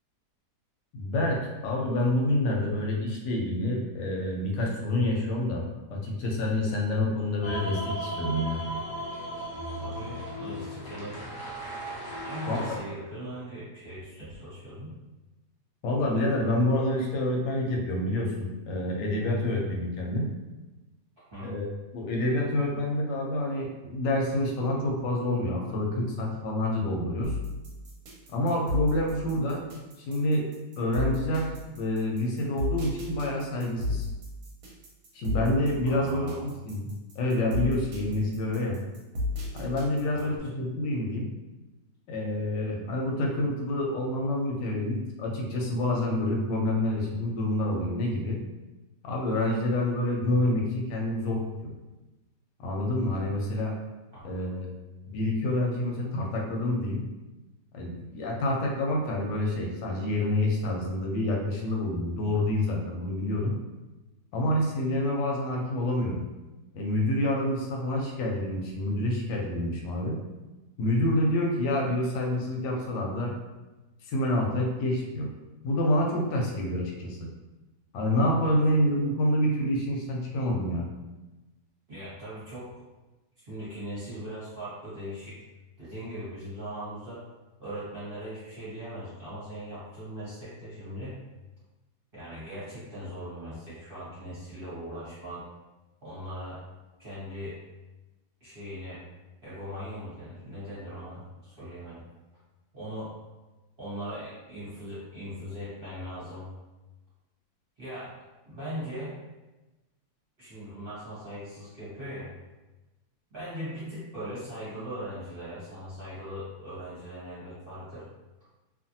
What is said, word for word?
Berk, abi ben bugünlerde böyle işle ilgili e, birkaç sorun yaşıyorum da açıkçası hani senden o konuda böyle destek istiyorum ya. Tabii nasıl Valla, hangisi yakın hangi şey üstüne çalışıyordun? valla birader ben bu aralar işte öğretmenlik yapıyorum biliyorsun. E, edebiyat öğretmeniyim kendim. E, Hı. Bu edebiyat öğretmenliğinde de abi hani dersimiz falan çok fazla olmuyor. Haftalık kırk saat falan anca dolduruyoruz. Ama problem şurada. Şimdi öğrenciler e, lisede olduğum için bayağı saygısız. Şimdi ben de biraz böyle Aa, nasıl diyeyim? Evet yani biliyorsun yeni nesil öyle ya. Hani ben de biraz böyle evet. takıntılıyım diyeyim. Ee, hani bu takıntılı olmamdan mütevellit açıkçası bazen böyle problemler yaşadığım durumlar oluyor. Ne gibi? Abi öğrencileri hani böyle dövmemek için kendimi zor tutuyorum. Anladın mı? Hani mesela e, Anladım. bir iki öğrenciyi mesela tartakladım diyeyim. Hani, ya tartaklamak da hani böyle şey sadece yerine geç tarzında bir yaklaşımda bulundum. Doğru değil zaten bunu biliyorum. Ama hani sinirlerime bazen hakim olamıyorum. E, müdür yardımcısına falan şikayet edilmişim. Müdüre şikayet edilmişim abi. Müdür de diyor ki ya diyor saygısızlık yapsalar da sümen atlayıp geç diyor. Bu da bana çok ters geliyor açıkçası. Hani ne yaparım ne ederim bu konuda bir türlü işin içinden çıkamadım ya. Ya tabii çok şimdiki nesil biraz farklı değişik. Dediğin gibi bizim zamanımızda öğretmenlere hiçbir şey diyemezdik ama senin yaptığın meslek de şimdi yani gerçekten zor bir meslek. Şu anki nesille uğraşmak, onlara kendi şeyini egomanya mı denir? Ne denir ona? Söyleyemedim. Onu onlara infüze, infüze etmen lazım. Ya bence şimdi bunlar sana saygısızlık yapıyor ya. Bence bir tık böyle saygılı öğrencilere, sana saygılı öğrencilerin elbet vardır.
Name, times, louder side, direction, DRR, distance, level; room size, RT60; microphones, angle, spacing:
voice 1, 0.9-5.6 5.9-8.6 12.5-12.6 15.8-20.3 21.4-21.7 21.9-27.4 28.3-29.6 30.1-30.5 30.8-34.1 35.1-38.8 39.5-41.3 42.1-48.4 49.0-51.7 52.6-53.7 54.2-54.7 55.1-57.0 57.7-63.5 64.3-66.2 66.7-70.2 70.8-73.3 74.1-75.3 75.6-77.3 77.9-80.9, left 1 dB, 85° left, -1 dB, 1.3 m, -28 dB
opera with audience, 7.4-12.8, right 1 dB, 65° left, 0.7 m, -36 dB
voice 2, 9.8-11.2 12.2-14.9 21.3-21.5 35.8-36.5 40.1-40.5 54.1-54.7 78.4-78.5 81.9-82.7 83.4-85.4 85.8-87.2 87.6-91.2 92.1-95.4 96.0-96.6 97.0-97.6 98.4-99.0 99.4-102.0 102.7-103.1 103.8-106.5 107.8-108.1 108.4-109.1 110.4-112.3 113.3-118.0, equal, 35° right, -11 dB, 1.1 m, -39 dB
sound 1, 27.2-40.4, left 2 dB, 65° right, 1.1 m, -33 dB
2.8 x 2.5 x 2.6 m, 1.1 s
omnidirectional pair, 1.9 m